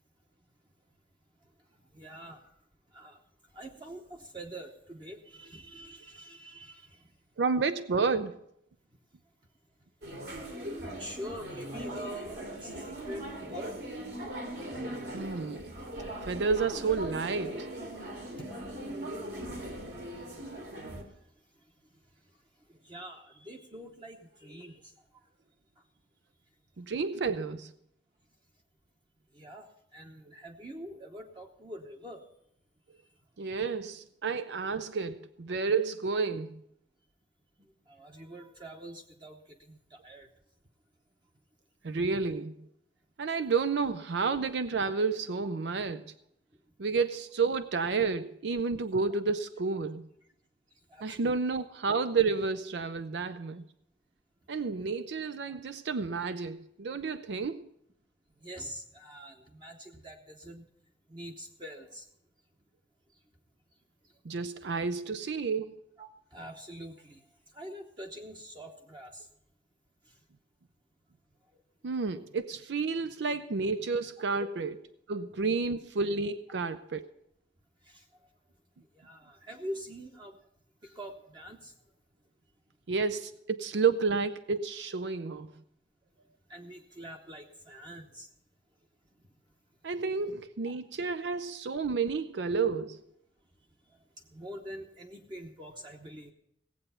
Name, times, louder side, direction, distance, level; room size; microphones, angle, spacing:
voice 1, 1.9-2.4 2.9-3.2 3.5-7.1 10.4-14.2 15.1-15.2 18.4-18.5 22.7-24.9 29.3-32.2 37.9-40.3 50.9-51.3 58.4-60.7 61.1-62.1 66.0-67.3 67.5-69.3 70.1-70.2 75.4-75.6 77.8-78.1 78.9-80.4 80.8-81.7 86.5-88.3 90.6-90.7 93.9-94.0 94.3-96.3, equal, 25° right, 0.9 m, -45 dB
voice 2, 7.4-8.4 15.1-15.7 16.3-17.7 26.8-27.7 33.4-36.6 41.8-42.7 43.2-46.1 46.8-50.1 51.0-53.7 54.5-57.7 64.2-65.8 71.8-74.7 75.1-77.1 82.9-85.5 89.8-93.0, right 4 dB, 85° right, 0.5 m, -30 dB
sound 1, 10.0-21.0, right 1 dB, 65° right, 2.6 m, -40 dB
17.5 x 7.9 x 5.6 m
head